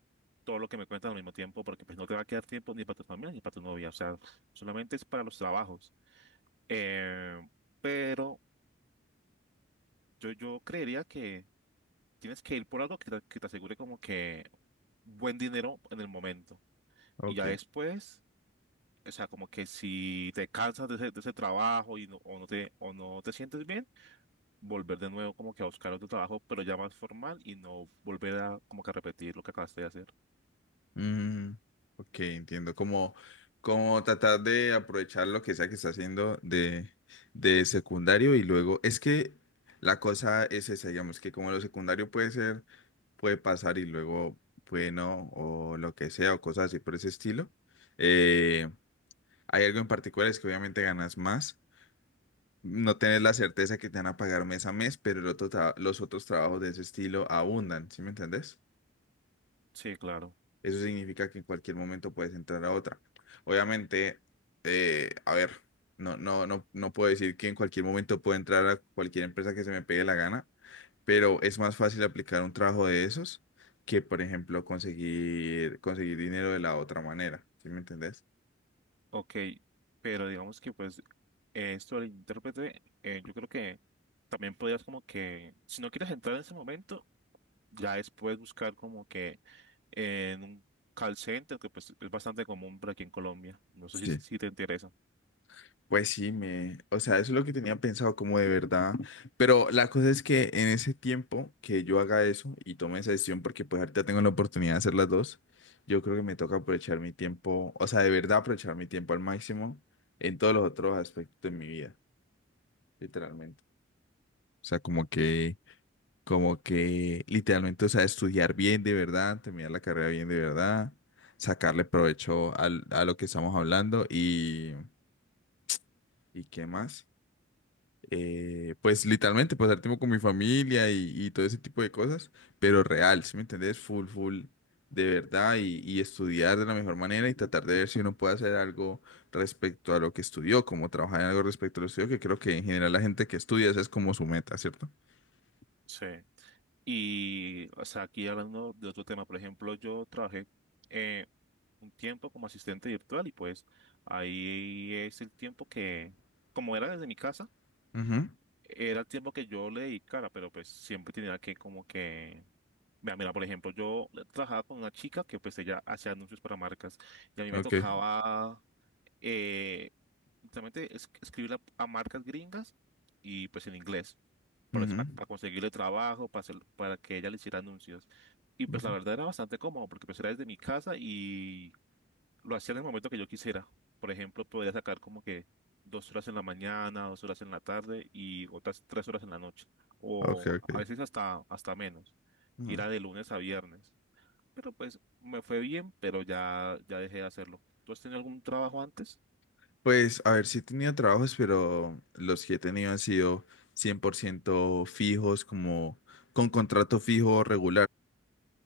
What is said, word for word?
todo lo que me cuentas al mismo tiempo, porque pues no te va a quedar tiempo ni para tu familia ni para tu novia, o sea, solamente es para los trabajos. Eh, pero yo, yo creería que tienes que ir por algo que te, que te asegure como que buen dinero en el momento. Y ya Ok. después, o sea, como que si te cansas de ese, de ese trabajo y no, o no te, o no te sientes bien, volver de nuevo como que a buscar otro trabajo, pero ya más formal y no volver a como que a repetir lo que acabaste de hacer. Mm, ok, entiendo. Como, como tratar de aprovechar lo que sea que está haciendo de, de secundario y luego, es que la cosa es esa, digamos, que como lo secundario puede ser, puede pasar y luego puede no, o lo que sea, o cosas así por ese estilo. eh, Hay algo en particular, es que obviamente ganas más. No tienes la certeza que te van a pagar mes a mes, pero el otro tra- los otros trabajos de ese estilo abundan, ¿sí me entendés? Sí, claro. Eso significa que en cualquier momento puedes entrar a otra. Obviamente, eh, a ver, no, no, no, no puedo decir que en cualquier momento puedo entrar a cualquier empresa que se me pegue la gana, pero es más fácil aplicar un trabajo de esos que, por ejemplo, conseguir, conseguir dinero de la otra manera, ¿sí me entendés? Ok, pero digamos que pues eh, esto del intérprete, eh, yo creo que también podrías como que, si no quieres entrar en ese momento, ya después buscar como que en un call center, que pues es bastante común por aquí en Colombia. No sé si, Sí. si te interesa. Pues sí, me, o sea, eso es lo que tenía pensado como de verdad, pero la cosa es que en ese tiempo que yo haga eso y tome esa decisión, porque pues ahorita tengo la oportunidad de hacer las dos, yo creo que me toca aprovechar mi tiempo, o sea, de verdad aprovechar mi tiempo al máximo en todos los otros aspectos de mi vida, literalmente. O sea, como que, como que literalmente, o sea, estudiar bien de verdad, terminar la carrera bien de verdad, sacarle provecho al- a lo que estamos hablando y, ¿y qué más? Eh, pues literalmente pasar tiempo con mi familia y, y todo ese tipo de cosas, pero real, ¿sí me entendés? Full, full, de verdad y, y estudiar de la mejor manera y tratar de ver si uno puede hacer algo respecto a lo que estudió, como trabajar en algo respecto a lo que estudió, que creo que en general la gente que estudia esa es como su meta, ¿cierto? Sí. Y, o sea, aquí hablando de otro tema, por ejemplo, yo trabajé eh, un tiempo como asistente virtual y pues ahí es el tiempo que, como era desde mi casa, Ujú. era el tiempo que yo le dedicara, pero pues siempre tenía que como que, mira, mira, por ejemplo, yo trabajaba con una chica que pues ella hacía anuncios para marcas y a mí me Ok, tocaba eh, literalmente es- escribir a, a marcas gringas y pues en inglés para, ujú, para conseguirle trabajo, para, hacer- para que ella le hiciera anuncios. Y pues la ujú. verdad era bastante cómodo porque pues era desde mi casa y lo hacía en el momento que yo quisiera. Por ejemplo, podía sacar como que dos horas en la mañana, dos horas en la tarde y otras tres horas en la noche. Ok, O a ok. veces hasta, hasta menos. Y Ujú. era de lunes a viernes. Pero pues me fue bien, pero ya, ya dejé de hacerlo. ¿Tú has tenido algún trabajo antes? Pues, a ver, sí he tenido trabajos, pero los que he tenido han sido cien por ciento fijos, como con contrato fijo regular.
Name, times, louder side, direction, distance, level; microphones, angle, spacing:
voice 1, 0.5-5.8 6.1-6.3 6.7-7.5 7.8-8.4 10.2-11.4 12.2-14.4 15.1-16.6 17.0-18.2 19.1-24.2 24.6-30.1 59.7-60.3 79.1-79.6 80.0-81.0 81.5-82.7 83.0-83.8 84.3-87.0 87.7-89.7 90.0-90.6 91.0-94.9 145.9-146.6 146.9-150.4 150.9-151.2 151.8-156.1 156.6-157.5 158.7-162.4 163.0-168.6 169.2-169.9 170.5-172.7 173.2-174.1 174.7-174.9 175.2-178.3 178.6-181.7 182.4-183.7 184.0-185.4 185.9-189.5 190.0-192.0 192.7-193.8 194.6-197.6 197.9-199.1, right 3 dB, 60° right, 2.5 m, -38 dB
voice 2, 17.2-17.5 31.0-31.6 32.1-33.4 33.6-39.3 39.8-42.6 43.2-44.3 44.7-47.5 48.0-48.7 49.5-51.5 52.6-58.5 60.6-63.0 63.3-64.2 64.6-65.6 66.0-73.4 73.9-77.4 77.6-78.1 94.0-94.2 95.9-105.3 105.9-109.8 110.2-111.9 113.1-113.5 114.6-115.5 116.3-120.9 121.4-124.9 125.7-125.8 126.3-127.0 128.1-132.3 132.6-134.5 134.9-144.9 157.9-158.3 167.5-167.9 174.7-175.1 178.7-178.8 190.2-190.8 192.6-192.8 199.8-203.4 203.8-207.9, left 3 dB, 75° left, 1.0 m, -29 dB
head